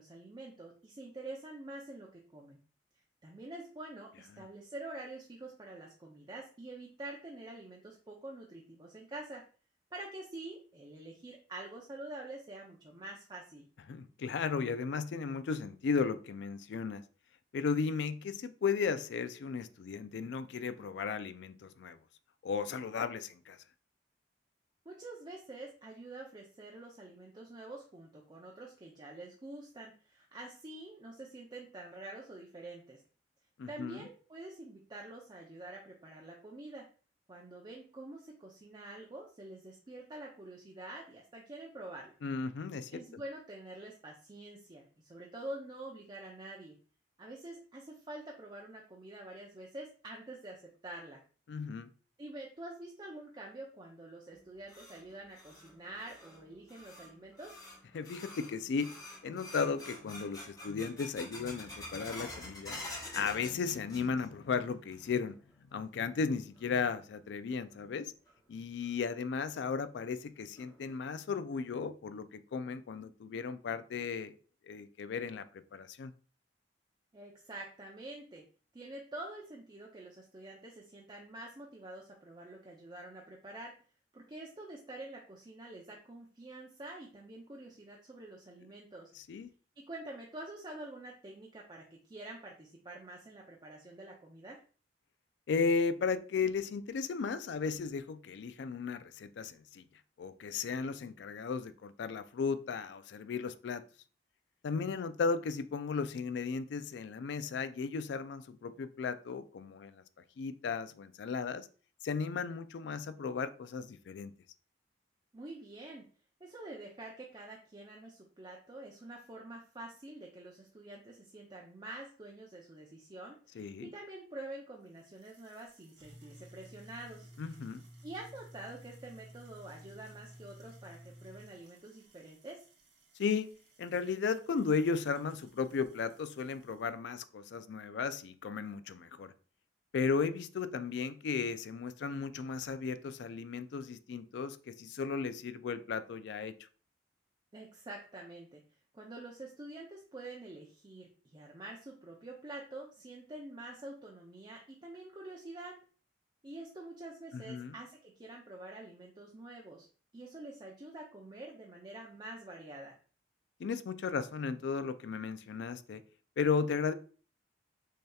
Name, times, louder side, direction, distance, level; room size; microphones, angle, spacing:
voice 1, 0.0-2.6 3.2-9.4 9.9-13.6 24.9-33.0 33.7-36.9 37.3-42.1 42.9-46.7 47.2-51.2 52.2-57.6 77.1-78.4 78.7-83.7 84.1-89.1 89.8-94.6 115.3-116.0 116.4-127.3 128.0-132.6 147.5-148.6 148.9-155.8 156.4-159.9 160.1-163.0, right 2 dB, 25° right, 0.5 m, -47 dB
voice 2, 13.9-17.0 17.5-22.0 22.4-23.6 33.6-34.0 42.2-43.2 51.5-51.9 57.9-58.9 59.2-62.8 63.1-65.4 65.6-68.1 68.5-74.3 74.7-75.5 75.7-76.1 89.3-89.5 95.5-99.8 100.2-103.8 104.6-110.0 110.4-111.7 112.0-114.3 123.6-123.9 127.4-127.8 133.2-133.5 133.8-139.3 139.9-146.5 157.3-157.7 163.6-166.0 166.4-166.9, left 5 dB, 70° left, 0.3 m, -35 dB
sound 1, 54.3-64.4 64.7-65.3 65.7-65.8 66.5-66.6 68.3-68.4 68.8-68.9 69.4-69.5 70.0-70.1 70.6-71.0, left 2 dB, 20° left, 1.1 m, -48 dB
sound 2, 124.9-136.9, equal, 80° right, 1.0 m, -56 dB
6.4 x 2.8 x 2.3 m
head